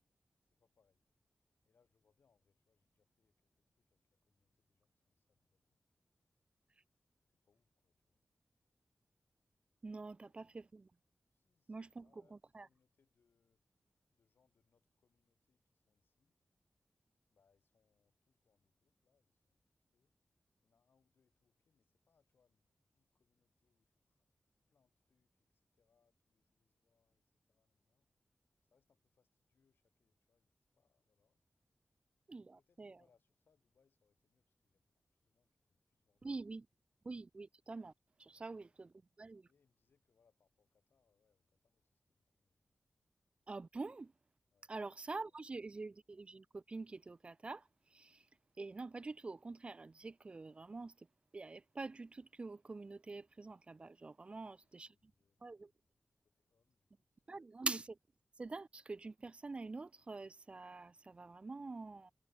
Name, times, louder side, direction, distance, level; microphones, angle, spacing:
voice 1, 0.4-1.0 1.6-5.8 7.3-8.3 10.2-10.6 11.3-13.6 14.1-16.4 17.3-20.2 20.6-24.3 24.7-28.1 28.6-31.4 31.8-31.9 32.3-36.5 38.3-38.5 39.4-42.6 44.5-44.7 45.2-45.4 54.2-56.0 56.2-57.5, left 6 dB, 85° left, 7.5 m, -81 dB
voice 2, 9.8-10.4 10.7-10.9 11.7-12.0 12.6-12.7 32.3-32.9 36.2-36.7 37.1-37.9 38.2-38.9 39.2-39.4 43.5-44.1 44.7-47.6 47.9-48.2 48.6-50.9 51.3-54.9 55.4-55.7 57.3-58.0 58.4-62.1, right 3 dB, 30° right, 0.3 m, -46 dB
wide cardioid pair, 130°, 4 cm